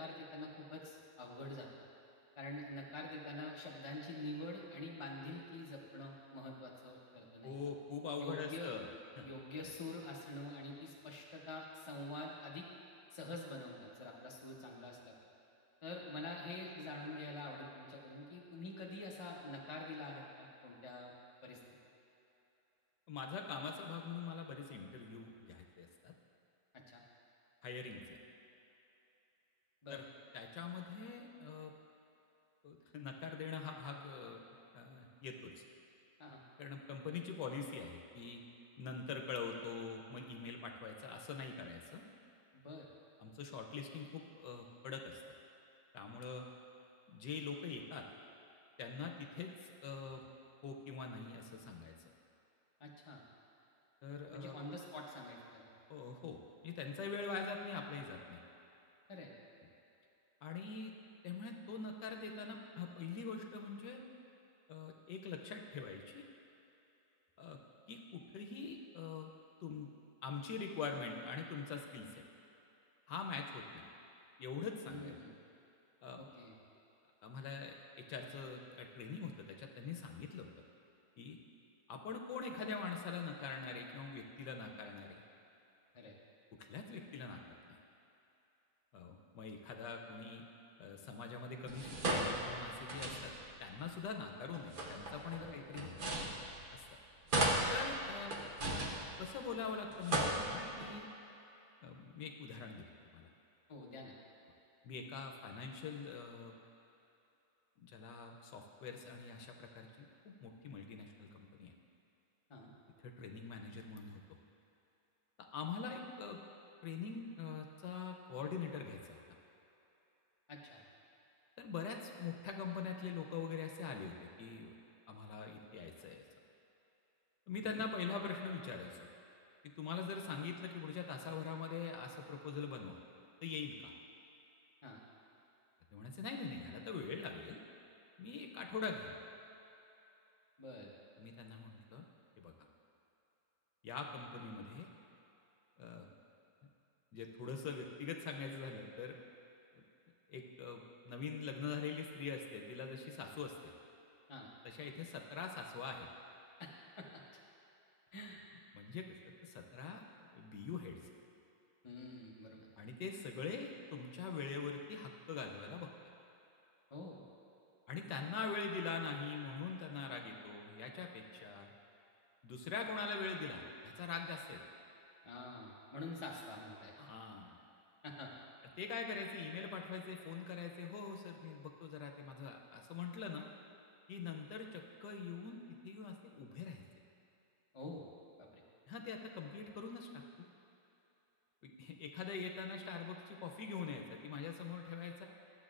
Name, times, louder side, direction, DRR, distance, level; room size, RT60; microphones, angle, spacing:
voice 1, 0.0-1.7 2.4-7.6 8.1-8.8 9.2-12.7 13.1-15.1 15.8-21.1 21.4-21.6 26.7-27.0 29.8-30.0 36.2-36.4 42.5-42.9 52.8-53.2 54.3-55.7 59.1-59.3 74.8-75.4 76.2-76.5 85.9-86.2 95.4-95.7 103.7-104.2 112.5-112.7 120.5-120.8 127.6-127.8 134.8-135.0 140.6-140.9 154.3-154.5 156.6-156.7 157.0-157.2 158.1-158.4 161.8-162.7 166.9-167.2 175.2-177.1 178.0-178.3 187.7-188.0 188.4-188.6, left 2 dB, 40° left, -2 dB, 0.4 m, -47 dB
voice 2, 7.4-8.9 9.2-9.3 23.1-26.1 27.6-28.2 29.9-30.0 30.3-31.7 32.6-34.4 34.7-35.6 36.6-38.4 38.8-42.0 43.2-45.2 45.9-46.5 47.1-48.1 48.8-50.2 50.6-51.9 54.0-54.6 55.9-56.4 56.6-58.4 60.4-60.9 61.2-64.0 64.7-66.2 67.4-67.6 67.9-69.3 69.6-69.9 70.2-72.1 73.1-73.9 74.4-75.2 76.0-76.2 77.2-80.5 81.2-81.4 81.9-85.2 86.6-87.8 88.9-90.4 90.8-93.3 93.6-95.9 96.2-96.3 96.7-96.8 97.7-98.3 98.7-98.8 99.2-101.1 101.8-102.8 103.1-103.3 104.8-106.5 107.8-111.7 113.0-114.2 115.5-116.4 116.8-119.2 121.6-124.7 125.1-126.2 127.5-129.0 129.6-133.0 133.4-133.9 135.9-137.6 138.2-139.2 141.2-142.0 142.4-142.7 143.8-144.9 145.8-146.1 147.1-149.2 149.7-149.8 150.3-153.7 154.6-156.1 158.7-160.0 160.3-161.0 162.8-165.9 167.9-171.7 172.4-174.6 177.0-177.5 178.8-183.5 184.1-186.8 188.9-190.5 191.6-195.3, left 5 dB, 80° left, 3 dB, 1.2 m, -44 dB
sound 1, 91.7-93.6 94.5-96.9 97.3-99.6 99.9-100.9, right 1 dB, 50° right, 0.6 m, -37 dB
12.5 x 7.7 x 2.4 m, 2.9 s
omnidirectional pair, 1.9 m